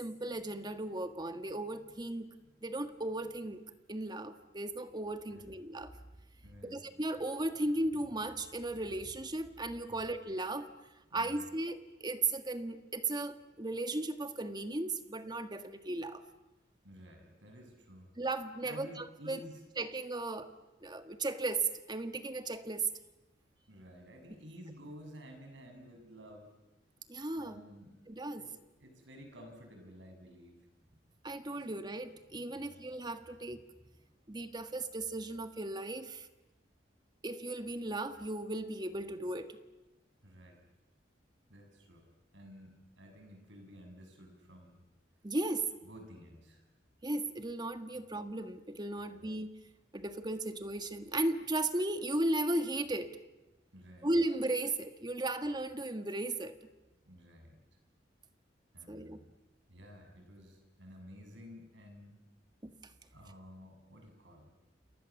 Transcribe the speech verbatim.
simple agenda to work on. They overthink. They don't overthink in love. There's no overthinking in love. Because if you're overthinking too much in a relationship and you call it love, I say it's a con- it's a relationship of convenience, but not definitely love. Love never comes with checking a uh, checklist. I mean, taking a checklist. Yeah, it does. I told you, right? Even if you'll have to take the toughest decision of your life, if you'll be in love, you will be able to do it. Yes, yes, it will not be a problem. It will not be a difficult situation. And trust me, you will never hate it. You will embrace it. You'll rather learn to embrace it. So, yeah.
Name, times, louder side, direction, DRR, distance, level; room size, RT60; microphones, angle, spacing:
voice 1, 0.0-2.3 2.6-3.6 3.9-5.9 6.6-10.7 11.1-16.2 18.2-19.4 19.8-20.5 20.8-22.9 27.1-27.6 28.1-28.4 31.2-33.6 34.3-36.3 37.2-39.6 45.2-45.7 47.0-49.5 49.9-53.2 54.0-56.6 58.9-59.2 62.6-62.7, right 2 dB, 25° right, 8 dB, 1.5 m, -36 dB
voice 2, 6.4-6.9 9.9-10.1 11.1-11.4 16.8-18.1 18.6-19.7 23.7-26.5 27.3-28.0 28.3-30.6 32.5-32.8 34.1-34.2 40.2-40.6 41.5-42.1 42.3-44.8 45.8-46.6 47.9-48.0 49.0-49.3 53.7-54.1 57.0-57.6 58.7-59.2 59.7-62.2 63.1-64.5, equal, 90° right, 4 dB, 6.6 m, -53 dB
29.0 x 28.5 x 7.2 m, 1.0 s
head